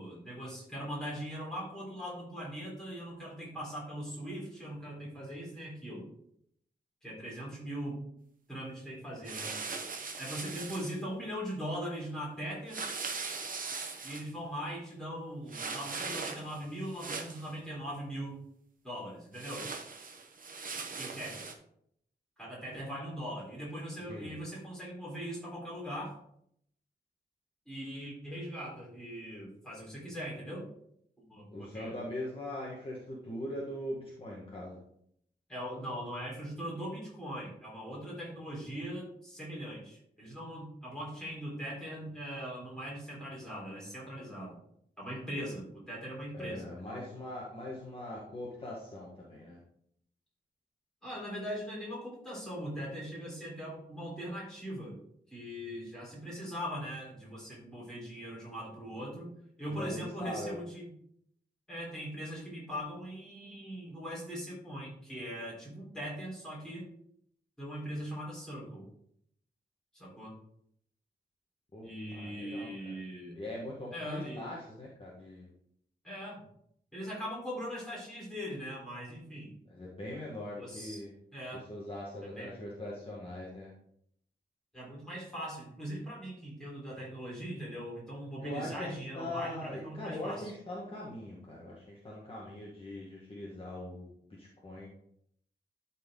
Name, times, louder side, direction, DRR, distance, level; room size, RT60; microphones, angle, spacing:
voice 1, 0.0-6.1 7.0-8.0 8.5-9.6 10.2-12.8 14.0-18.4 18.8-19.7 21.0-21.5 22.4-26.2 27.7-30.7 31.2-32.0 35.5-44.6 45.0-47.0 51.0-55.0 55.3-59.3 59.6-60.9 61.7-66.9 67.6-68.8 69.9-70.3 71.8-73.4 73.9-74.5 76.0-76.4 76.9-79.5 80.6-81.0 81.3-81.6 82.2-82.5 84.7-90.5, equal, 5° left, -6 dB, 3.7 m, -40 dB
sound 1, 9.2-11.0 12.7-14.3 15.5-16.6 16.9-17.5 19.3-21.5, right 4 dB, 50° right, 1.0 m, -40 dB
voice 2, 31.5-34.8 46.3-49.6 59.7-60.6 71.7-73.0 73.3-75.5 79.7-81.1 81.5-83.7 88.4-94.9, left 1 dB, 30° left, -4 dB, 1.4 m, -41 dB
12.0 x 4.3 x 3.7 m, 0.70 s
wide cardioid pair, 175°, 18 cm